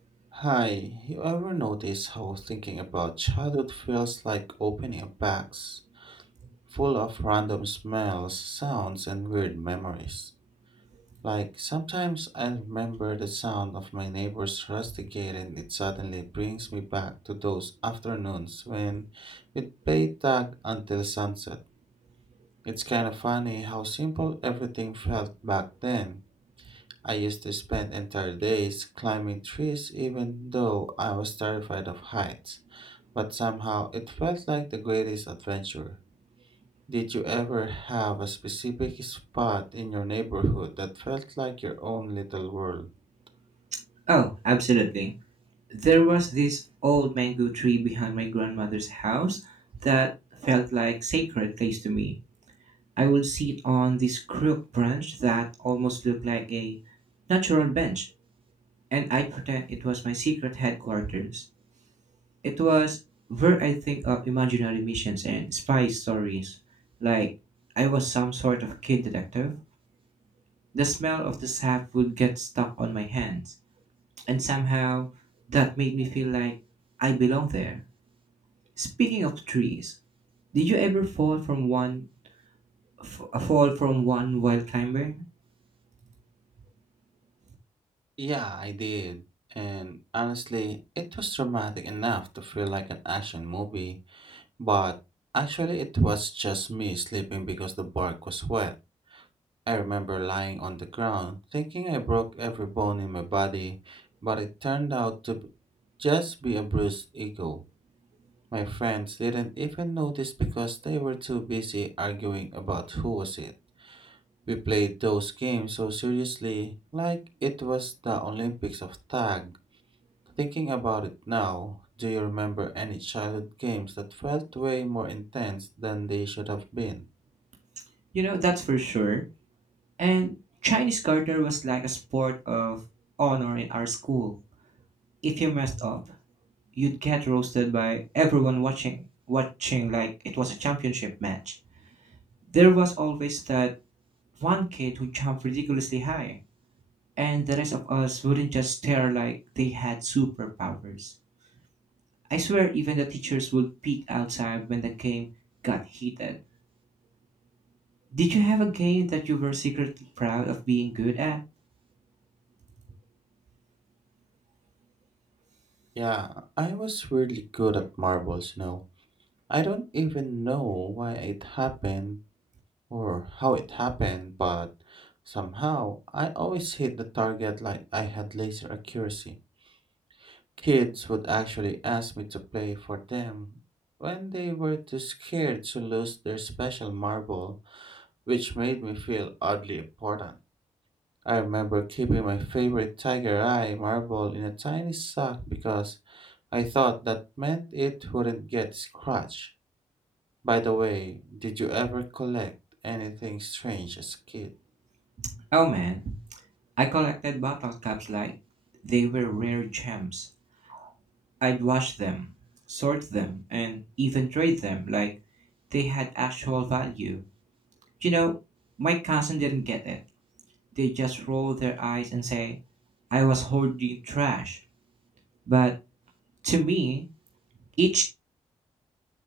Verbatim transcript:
Hi, you ever notice how thinking about childhood feels like opening a box full of random smells, sounds, and weird memories? Like sometimes I remember the sound of my neighbor's rusty gate and it suddenly brings me back to those afternoons when we'd play tag until sunset. It's kind of funny how simple everything felt back then. I used to spend entire days climbing trees even though I was terrified of heights, but somehow it felt like the greatest adventure. Did you ever have a specific spot in your neighborhood that felt like your own little world? Oh, absolutely. There was this old mango tree behind my grandmother's house that felt like sacred place to me. I would sit on this crooked branch that almost looked like a natural bench, and I'd pretend it was my secret headquarters. It was where I think of imaginary missions and spy stories, like I was some sort of kid detective. The smell of the sap would get stuck on my hands, and somehow that made me feel like I belong there. Speaking of trees, did you ever fall from one f- fall from one while climbing? Yeah, I did. And honestly, it was dramatic enough to feel like an action movie, but actually it was just me sleeping because the bark was wet. I remember lying on the ground, thinking I broke every bone in my body, but it turned out to b- just be a bruised ego. My friends didn't even notice because they were too busy arguing about who was it. We played those games so seriously, like it was the Olympics of tag. Thinking about it now, do you remember any childhood games that felt way more intense than they should have been? You know, that's for sure. And Chinese garter was like a sport of honor in our school. If you messed up, you'd get roasted by everyone watching, watching like it was a championship match. There was always that one kid who jumped ridiculously high, and the rest of us wouldn't just stare like they had superpowers. I swear even the teachers would peek outside when the game got heated. Did you have a game that you were secretly proud of being good at? Yeah, I was really good at marbles, you know. I don't even know why it happened or how it happened, but somehow I always hit the target like I had laser accuracy. Kids would actually ask me to play for them when they were too scared to lose their special marble, which made me feel oddly important. I remember keeping my favorite tiger eye marble in a tiny sack because I thought that meant it wouldn't get scratched. By the way, did you ever collect anything strange as a kid? Oh man, I collected bottle caps like they were rare gems. I'd wash them, sort them, and even trade them like they had actual value. You know, my cousin didn't get it. They just roll their eyes and say, I was hoarding trash. But to me, each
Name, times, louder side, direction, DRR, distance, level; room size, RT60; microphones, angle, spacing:
voice 1, 0.3-6.2 6.7-10.3 11.2-21.6 22.6-26.2 26.6-36.0 36.9-42.9 88.2-89.2 89.6-94.9 95.3-98.7 99.1-99.2 99.7-105.4 106.0-107.6 108.5-113.5 113.8-114.2 114.5-119.5 120.4-127.0 166.0-166.3 166.6-168.8 169.5-172.2 172.9-179.3 180.2-183.4 184.0-190.3 191.2-199.5 200.4-202.5 202.8-204.5, right 3 dB, 45° right, 5 dB, 2.3 m, -30 dB
voice 2, 44.1-45.1 45.7-50.1 50.4-52.1 53.0-56.8 57.3-58.1 58.9-61.4 62.4-63.0 63.3-66.6 67.0-67.3 67.8-69.5 70.7-73.5 74.3-75.1 75.5-76.5 77.0-77.8 78.8-79.9 80.5-82.0 83.0-85.2 128.1-129.2 130.0-130.3 130.6-132.8 133.2-134.3 135.2-136.0 136.8-139.0 139.3-141.5 142.5-143.7 144.4-146.4 147.2-151.1 152.3-155.3 155.6-156.4 158.1-159.9 160.2-161.4 205.2-206.4 206.8-208.3 208.8-210.3 210.7-210.9 211.4-212.3 212.7-215.1 215.7-217.2 218.0-218.3 218.8-220.0 220.8-222.6 223.1-224.6 225.5-225.7 226.4-227.0 227.8-228.0, right 4 dB, 65° right, 3 dB, 1.8 m, -26 dB
10.5 x 5.0 x 3.2 m, 0.23 s
cardioid pair, 50°, 13 cm